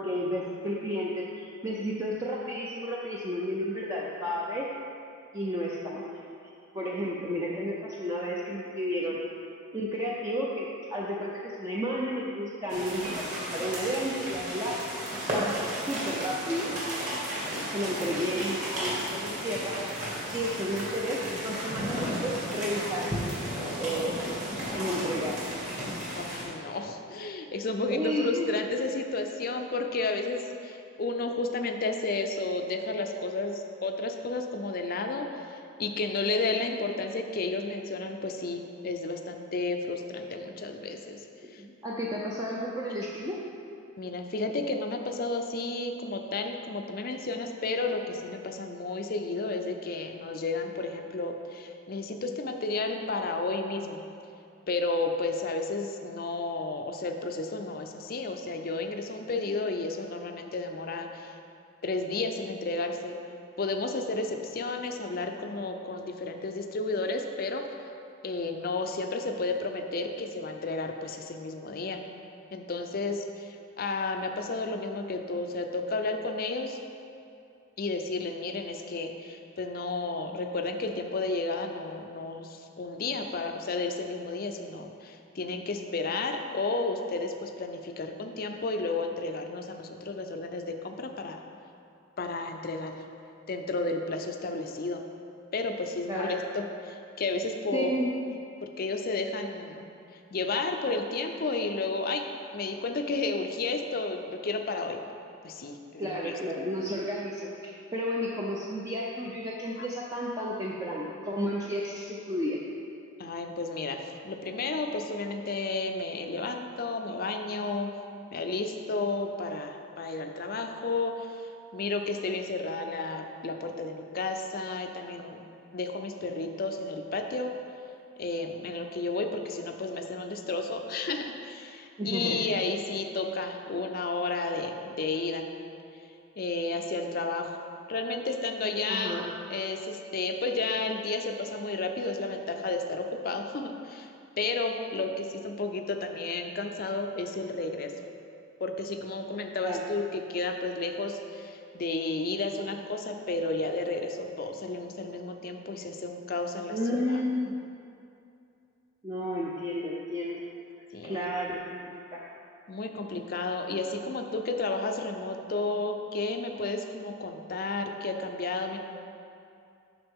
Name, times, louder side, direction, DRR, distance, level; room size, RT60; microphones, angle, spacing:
voice 1, 0.0-4.7 5.3-6.1 6.7-9.2 9.7-14.8 15.3-16.7 17.7-19.8 20.3-23.4 23.8-24.2 24.7-25.5 27.9-28.5 41.4-43.4 96.1-96.4 97.7-98.1 106.0-112.6 132.0-132.4 138.9-139.3 149.6-149.9 156.7-157.7 159.0-160.4 161.0-162.2, equal, 15° right, -4 dB, 0.5 m, -32 dB
sound 1, 12.7-26.4, equal, 35° right, 1.9 m, -34 dB
voice 2, 26.1-41.2 41.5-41.6 44.0-54.0 54.7-61.3 61.8-63.2 63.6-67.6 68.2-72.0 72.5-76.8 77.8-91.4 92.2-93.0 93.5-95.0 95.5-97.9 98.6-99.8 100.3-102.2 102.5-105.0 105.4-106.3 109.8-109.9 113.2-117.9 118.3-125.5 125.7-127.5 128.2-135.4 136.4-137.6 137.9-139.2 139.5-144.1 144.4-147.9 148.6-157.2 160.9-161.3 162.7-168.8, left 3 dB, 45° left, 5 dB, 0.5 m, -32 dB
8.8 x 6.1 x 3.6 m, 2.5 s
head